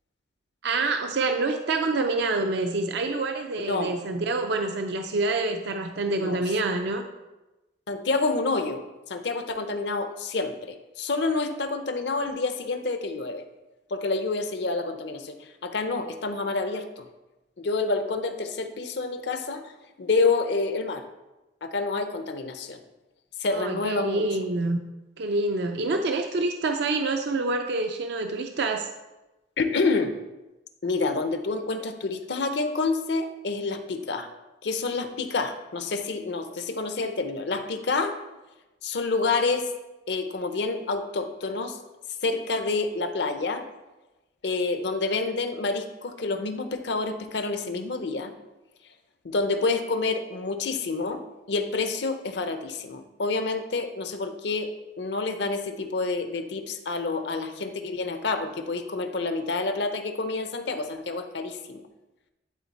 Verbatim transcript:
Ah, o sea, no está contaminado, me decís. Hay lugares de, de No, Santiago, bueno, San- la ciudad debe estar bastante no. contaminada, ¿no? Santiago es un hoyo. Santiago está contaminado siempre. Solo no está contaminado al día siguiente de que llueve, porque la lluvia se lleva la contaminación. Acá no, estamos a mar abierto. Yo del balcón del tercer piso de mi casa veo eh, el mar. Acá no hay contaminación. Se Ay, qué renueva mucho. lindo, qué lindo. ¿Y no tenés turistas ahí? ¿No es un lugar que lleno de turistas? Mira, donde tú encuentras turistas aquí en Conce es Las Picás. ¿Qué son Las Picás? No sé si, no sé si conocéis el término. Las Picás son lugares eh, como bien autóctonos cerca de la playa, eh, donde venden mariscos que los mismos pescadores pescaron ese mismo día, donde puedes comer muchísimo y el precio es baratísimo. Obviamente, no sé por qué no les dan ese tipo de, de tips a, lo, a la gente que viene acá, porque podéis comer por la mitad de la plata que comía en Santiago. Santiago es carísimo.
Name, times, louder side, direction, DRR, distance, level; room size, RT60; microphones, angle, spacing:
voice 1, 0.6-7.1 23.5-24.8 25.2-28.9, right 3 dB, 65° right, 5 dB, 0.5 m, -27 dB
voice 2, 3.6-3.9 6.2-6.4 7.9-8.8 9.1-13.4 13.9-17.1 17.6-19.7 20.0-21.0 21.6-22.8 23.4-24.2 29.6-30.2 30.8-34.3 34.6-38.2 38.8-39.7 40.1-41.8 42.2-43.6 44.4-48.3 49.2-51.2 51.5-54.7 55.0-61.8, left 3 dB, 65° left, 8 dB, 0.7 m, -28 dB
11.0 x 3.9 x 4.2 m, 1.0 s
head